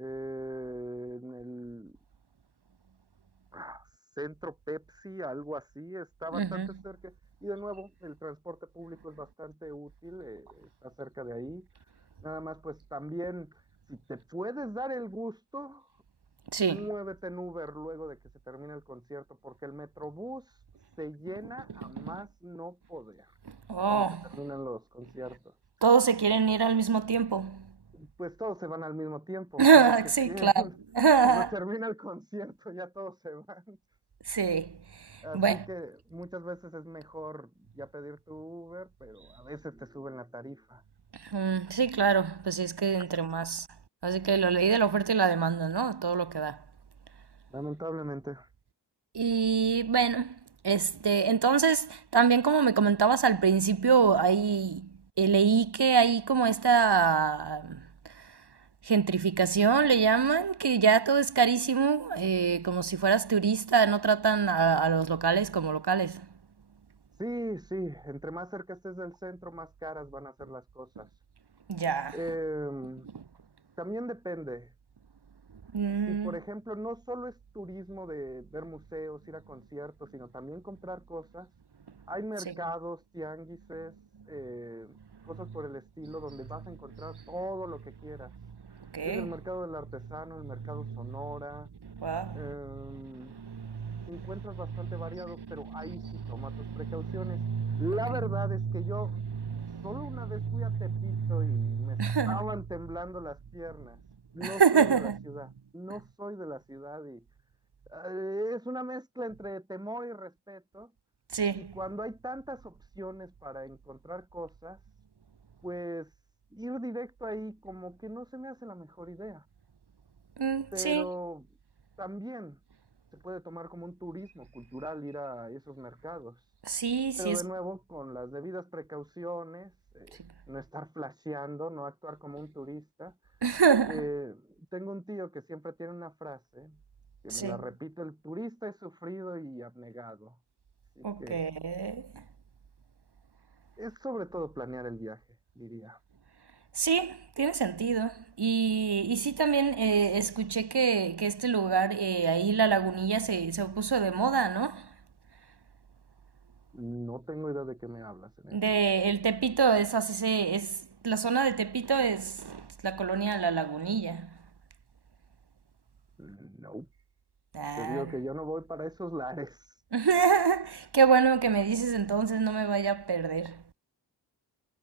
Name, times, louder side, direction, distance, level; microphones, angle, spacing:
voice 1, 0.0-1.9 3.5-7.1 7.4-11.9 12.2-13.6 13.9-15.9 16.7-18.2 18.5-20.6 21.0-23.4 23.9-25.5 27.9-29.9 30.3-30.7 31.2-33.8 35.2-40.8 43.1-43.2 47.5-48.5 67.2-71.1 72.1-73.1 73.8-74.7 76.1-81.5 82.1-83.9 84.3-85.0 85.2-88.3 89.0-91.7 92.3-93.4 94.1-99.1 99.8-102.0 102.3-104.0 104.3-107.2 107.9-110.9 111.5-114.8 115.6-116.1 116.5-119.5 120.7-121.5 122.0-122.6 123.1-126.5 127.2-130.2 130.5-133.1 133.9-136.8 137.2-140.4 141.0-141.4 143.8-145.2 145.6-146.0 156.7-158.7 166.2-166.9 167.8-169.8, right 1 dB, 10° right, 2.4 m, -40 dB
voice 2, 6.3-6.7 16.5-16.8 22.0-22.1 23.7-24.2 25.8-27.7 29.6-30.7 31.0-31.5 34.3-35.1 35.3-35.6 41.2-43.7 44.0-46.6 49.1-50.3 50.6-54.9 55.2-57.9 58.8-66.3 71.7-72.2 75.7-76.3 88.9-89.3 90.7-91.0 92.0-92.4 93.3-94.3 95.5-97.8 99.5-100.0 100.4-102.4 104.4-105.2 111.3-111.7 120.4-121.1 126.7-127.4 133.4-134.0 137.3-137.6 141.0-142.2 146.8-154.9 158.5-164.3 167.5-168.0 169.9-173.6, right 6 dB, 60° right, 1.4 m, -26 dB
wide cardioid pair, 70°, 46 cm